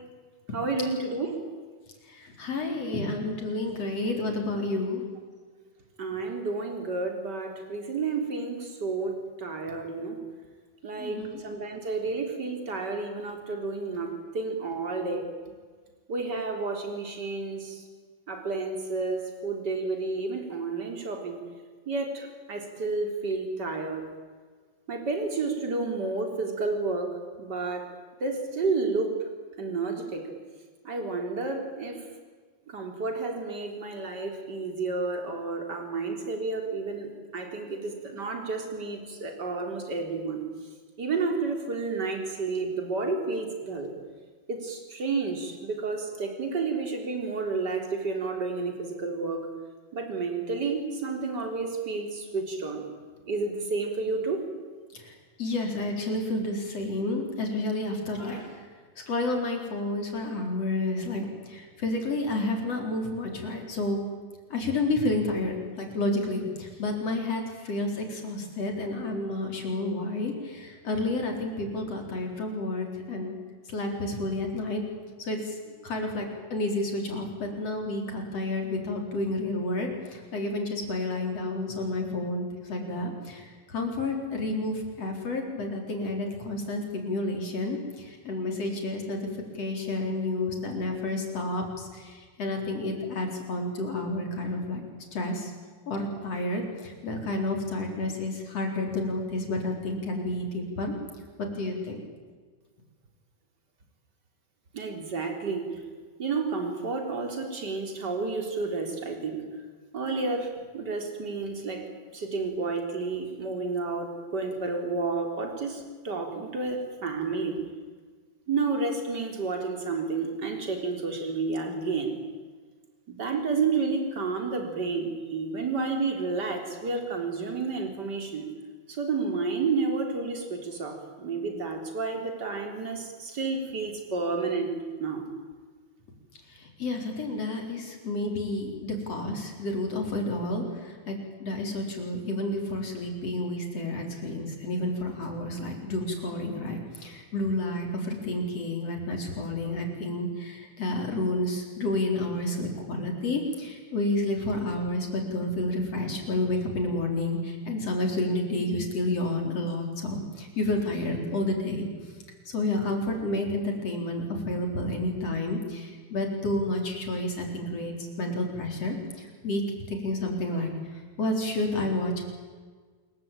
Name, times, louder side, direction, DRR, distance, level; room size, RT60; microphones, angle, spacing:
voice 1, 0.5-1.4 6.0-10.2 10.8-15.3 16.1-17.8 18.3-21.4 21.9-24.1 24.9-27.9 28.2-29.2 29.6-30.2 30.8-32.0 32.7-40.4 41.0-43.9 44.5-49.5 49.9-52.8 53.3-54.4 104.7-105.8 106.2-109.4 109.9-111.9 112.1-117.6 118.5-122.2 123.1-128.5 128.9-134.7 135.0-135.3, right 4 dB, 25° right, 4 dB, 4.0 m, -31 dB
voice 2, 2.1-5.0 11.0-11.4 55.4-58.6 59.1-64.0 64.5-73.3 73.7-74.8 75.3-75.4 75.8-87.8 88.2-89.2 89.5-94.8 95.1-95.5 95.9-100.9 101.6-102.0 136.8-161.9 162.5-167.9 168.2-169.6 169.9-170.7 171.2-172.2, left 2 dB, 40° left, 2 dB, 5.0 m, -30 dB
27.5 x 22.5 x 9.0 m, 1.5 s
omnidirectional pair, 4.3 m